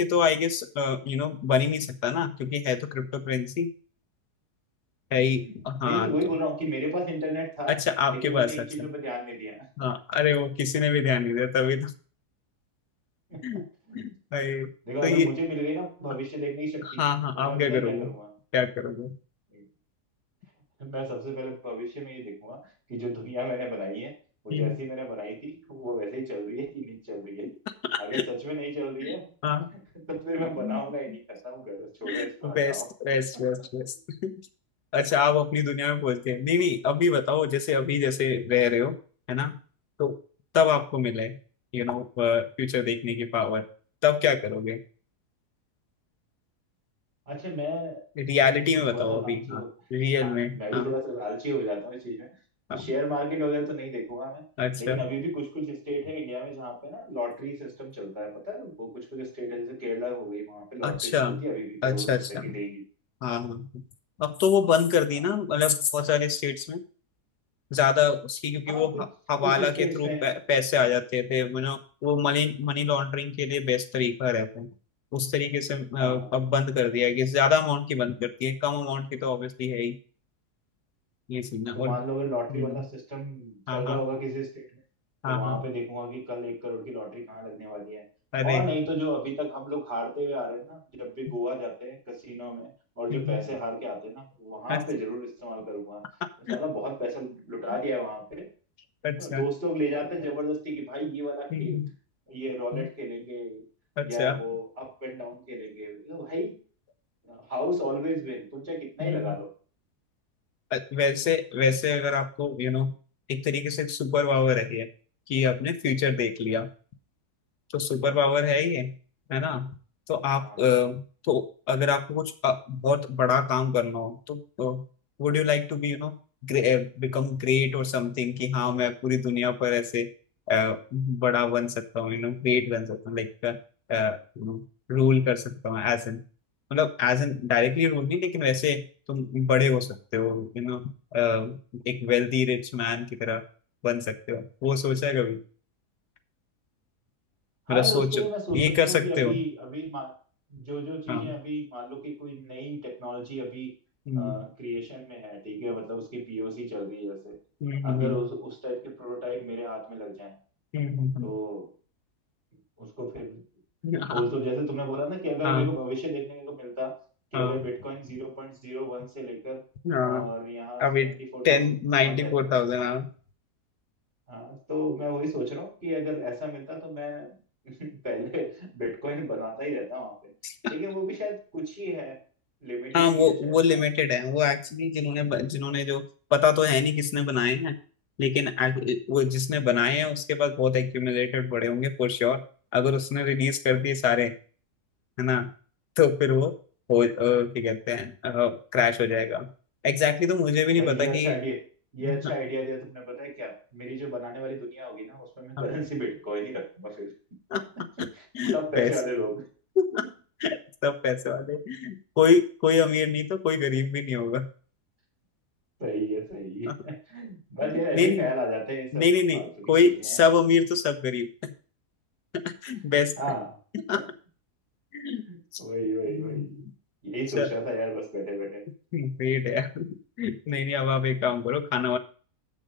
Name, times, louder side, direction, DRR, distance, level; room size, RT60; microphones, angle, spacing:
voice 1, 0.0-3.7 5.1-6.1 7.7-8.9 9.8-11.9 13.4-13.6 13.9-14.7 15.0-15.3 16.9-18.1 18.5-19.1 24.5-24.8 28.1-28.2 29.4-29.7 30.4-30.8 32.0-34.3 34.9-39.0 39.3-39.6 40.0-40.1 40.5-41.4 41.7-43.6 44.0-44.8 48.2-49.6 49.9-50.9 52.7-52.9 54.6-55.0 60.8-61.4 61.8-62.6 63.2-63.7 64.2-66.8 67.7-74.7 75.1-80.0 81.3-82.0 82.5-82.8 83.7-84.0 85.2-85.6 88.3-88.7 91.3-91.4 93.1-93.4 94.7-94.8 96.5-96.6 99.0-99.4 101.5-101.9 102.7-102.9 104.0-104.4 109.0-109.4 110.7-112.9 113.3-114.9 115.3-116.7 117.7-118.9 119.3-119.7 120.1-121.0 121.3-124.8 125.2-126.2 126.4-130.1 130.5-133.6 133.9-134.6 134.9-136.2 136.7-138.8 139.1-143.4 143.8-145.4 147.7-148.2 148.5-149.4 151.1-151.3 154.1-154.4 157.6-158.2 160.7-161.3 163.8-164.2 165.4-165.7 167.3-167.6 169.8-170.3 170.8-171.2 171.4-173.1 180.4-180.7 182.9-187.8 188.2-192.4 192.7-194.3 195.2-195.5 196.0-196.5 196.9-199.5 199.8-201.4 202.0-202.3 205.6-205.7 207.5-207.6 208.3-208.9 209.8-210.0 210.4-214.5 216.7-216.8 217.9-218.3 218.9-219.4 219.7-221.5 222.6-223.1 223.9-224.0 224.9-225.2 226.1-226.5 227.4-227.5 228.9-232.0, left 7 dB, 85° left, 10 dB, 1.5 m, -25 dB
voice 2, 5.1-7.7 8.1-9.7 13.3-14.1 14.8-17.0 17.3-18.3 19.5-19.7 20.8-22.6 22.9-24.1 24.4-27.5 28.0-29.3 30.1-32.9 47.3-48.0 48.9-49.7 50.2-52.3 52.7-54.4 54.8-62.8 68.7-69.1 69.4-70.3 76.0-76.4 81.7-84.7 85.3-88.0 88.4-92.7 93.0-96.0 96.5-98.5 99.2-101.8 102.3-103.7 104.0-106.5 107.2-109.5 120.4-120.7 147.7-148.6 148.9-150.1 150.5-153.7 154.1-157.3 157.8-160.4 161.2-161.7 162.8-163.4 164.1-167.0 167.3-169.6 170.0-171.7 172.0-172.4 174.3-177.3 177.6-180.3 180.7-182.2 182.6-183.5 200.7-201.6 201.9-207.1 207.5-207.6 208.1-208.2 208.5-209.4 215.8-219.1 219.3-220.4 223.2-223.5 223.9-224.1 225.1-226.6 227.0-228.6, equal, 40° right, 0 dB, 3.9 m, -33 dB
7.7 x 7.5 x 5.0 m, 0.40 s
omnidirectional pair, 1.7 m